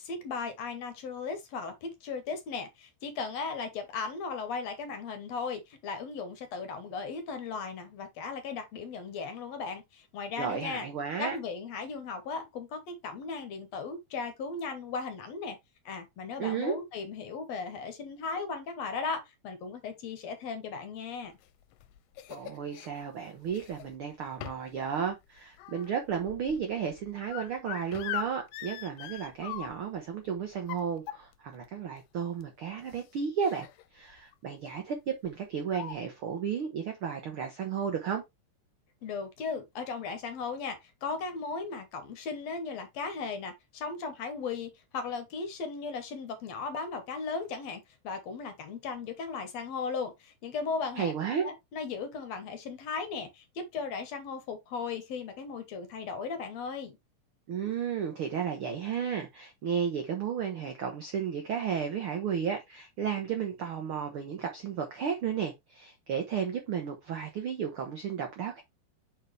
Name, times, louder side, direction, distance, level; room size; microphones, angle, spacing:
voice 1, 0.0-10.9 11.2-15.6 15.9-21.3 39.0-51.1 51.4-57.0, left 4 dB, 65° left, 1.9 m, -37 dB
voice 2, 10.4-11.4 16.4-16.8 22.3-33.7 33.9-38.2 50.9-51.5 57.5-68.6, right 7 dB, 90° right, 1.1 m, -33 dB
sound 1, 21.4-22.9 23.5-24.0 24.4-24.8 25.1-30.0 30.5-31.6 32.4-32.5 32.8-33.0 33.4-33.8 34.1-34.3 35.3-35.4 35.7-35.9, left 13 dB, 90° left, 2.3 m, -41 dB
6.5 x 4.6 x 3.2 m
omnidirectional pair, 3.9 m